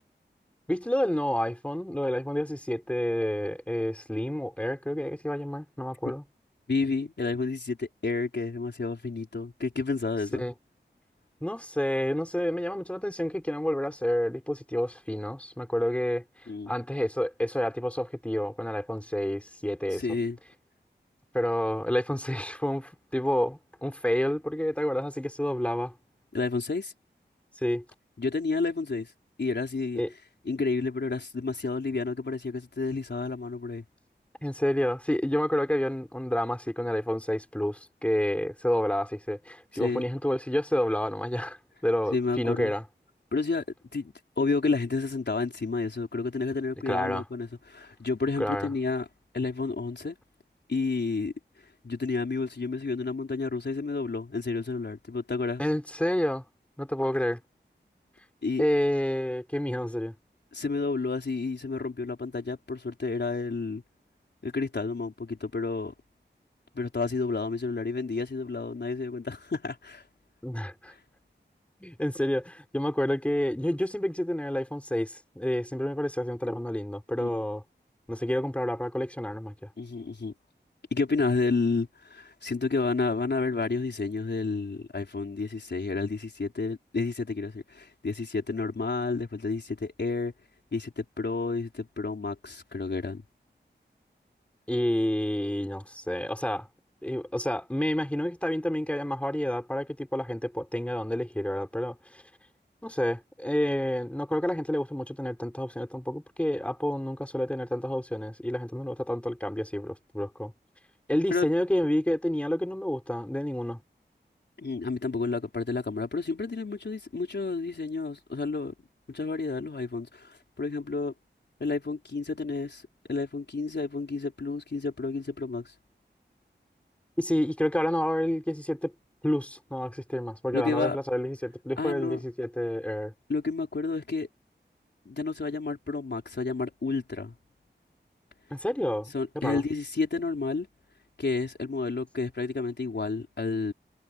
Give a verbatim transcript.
¿Viste lo del nuevo iPhone? Lo del iPhone diecisiete eh, Slim o Air, creo que que se iba a llamar, no me acuerdo. Vivi, el iPhone diecisiete Air, que es demasiado finito. ¿Qué, qué pensás de Sí. eso? No sé, no sé, me llama mucho la atención que quieran volver a hacer dispositivos finos. Me acuerdo que Mm, antes eso, eso era tipo su objetivo con el iPhone seis, siete, eso. sí, Pero el iPhone seis fue un f- tipo un fail porque te acuerdas así que se doblaba. el iPhone seis. Sí. Yo tenía el iPhone seis y era así Eh, increíble, pero era demasiado liviano que parecía que se te deslizaba la mano por ahí. en serio, sí, yo me acuerdo que había un, un drama así con el iPhone seis Plus que se doblaba así, se, si vos Sí, ponías en tu bolsillo se doblaba nomás ya, de sí, lo me fino que acuerdo. era. Pero sí, ah, ti- ti- obvio que la gente se sentaba encima y eso. Creo que tenés que tener cuidado nomás Claro, con eso. Yo, por ejemplo, claro. tenía el iPhone once y yo tenía en mi bolsillo, me subiendo una montaña rusa y se me dobló. En serio, el celular. Tipo, ¿te acuerdas? ¿En serio? No te puedo creer. Y Eh, qué miedo, en serio. se me dobló así y se me rompió la pantalla. Por suerte era el, el cristal nomás un poquito, pero, pero estaba así doblado mi celular y vendía así doblado. Nadie se dio cuenta. En serio, yo me acuerdo que yo, yo siempre quise tener el iPhone seis, eh, siempre me pareció así un teléfono lindo, Mm, pero no sé, quiero comprarlo para coleccionar nomás ya. ujú, ujú. ¿Y qué opinas del...? Siento que van a, van a haber varios diseños del iPhone dieciséis. Era el diecisiete, diecisiete quiero decir. diecisiete normal, después el diecisiete Air, diecisiete Pro, diecisiete Pro Max, creo que eran. Y no sé, o sea, y- o sea, me imagino que está bien también que haya más variedad para que tipo la gente po- tenga dónde elegir, ¿verdad? Pero no sé, eh, no creo que a la gente le guste mucho tener tantas opciones tampoco porque Apple nunca suele tener tantas opciones y la gente no le gusta tanto el cambio así brus- brusco. El Pero diseño que vi que tenía lo que no me gusta de ninguno. mm, a mí tampoco la parte de la cámara, pero siempre tienen muchos dis- muchos diseños, o sea, lo- muchas variedades los iPhones. Por ejemplo, el iPhone quince tenés el iPhone quince, iPhone quince Plus, quince Pro, quince Pro Max. Y sí, y creo que ahora no va a haber el diecisiete Plus, no va a existir más, porque Lo que van a va... reemplazar el diecisiete Plus Ah, por el no, diecisiete Air. lo que me acuerdo es que ya no se va a llamar Pro Max, se va a llamar Ultra. ¿En serio? Son, Qué es el raro. diecisiete normal, que es el modelo que es prácticamente igual al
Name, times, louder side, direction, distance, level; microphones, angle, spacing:
voice 1, 0.7-6.2 10.4-10.5 11.4-16.2 16.7-20.0 21.3-25.9 27.6-27.8 30.0-30.1 34.4-42.8 46.9-47.2 48.4-48.7 55.6-56.4 56.8-57.4 58.6-60.1 70.4-70.9 71.8-77.6 78.1-79.5 94.7-96.7 97.0-102.2 102.8-110.5 111.1-113.8 127.2-128.9 129.2-133.1 138.5-139.1 139.4-139.6, equal, 5° left, 4.1 m, -29 dB
voice 2, 6.7-10.4 16.5-16.7 19.9-20.4 26.3-26.9 28.2-29.1 29.4-30.0 30.4-33.8 39.7-40.0 42.1-42.7 43.3-43.7 43.9-49.1 49.3-50.2 50.7-51.3 51.8-55.6 58.4-58.7 60.5-63.8 64.4-65.9 66.7-70.0 77.2-77.4 79.8-80.3 80.9-90.3 90.7-93.2 111.3-111.5 114.6-118.7 119.1-121.1 121.6-122.8 123.1-125.7 130.5-131.0 131.8-132.2 133.3-134.3 135.1-137.3 139.1-140.7 141.2-143.7, left 3 dB, 70° left, 4.4 m, -30 dB
wide cardioid pair, 85°, 19 cm